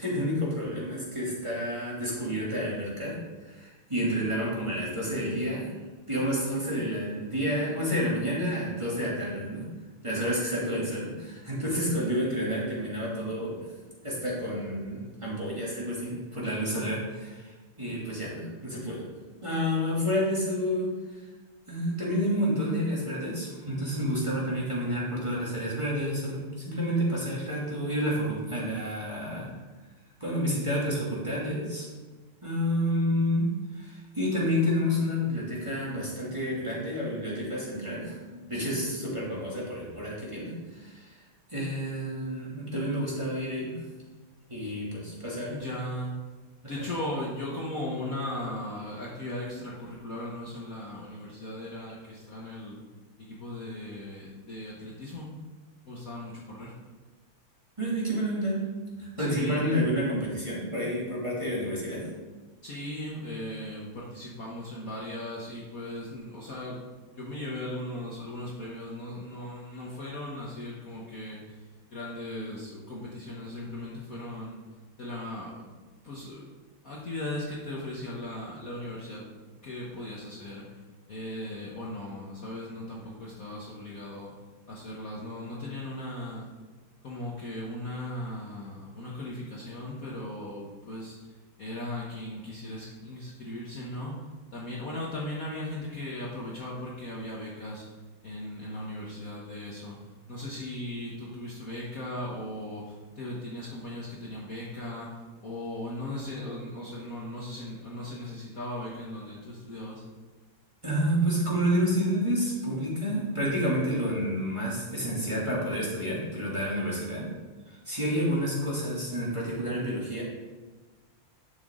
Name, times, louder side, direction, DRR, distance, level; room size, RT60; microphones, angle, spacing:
voice 1, 0.0-3.1 3.4-5.7 6.1-9.6 10.0-13.7 14.0-19.0 19.4-21.2 21.7-29.5 30.2-31.9 32.4-33.5 33.7-41.2 41.5-43.7 44.5-45.5 46.7-46.8 57.8-58.6 58.9-62.1 110.8-117.2 117.7-120.2, equal, 15° right, -6 dB, 2.6 m, -29 dB
voice 2, 45.5-46.1 46.6-52.8 53.2-55.3 55.8-56.7 59.2-59.7 62.6-71.6 71.9-74.6 75.0-76.5 76.8-79.2 79.6-80.8 81.1-84.3 84.7-86.5 87.0-91.3 91.6-94.1 94.5-97.8 98.2-100.0 100.3-110.0 118.3-118.5, left 1 dB, 45° left, -4 dB, 1.5 m, -37 dB
11.5 x 7.2 x 3.8 m, 1.3 s
omnidirectional pair, 2.4 m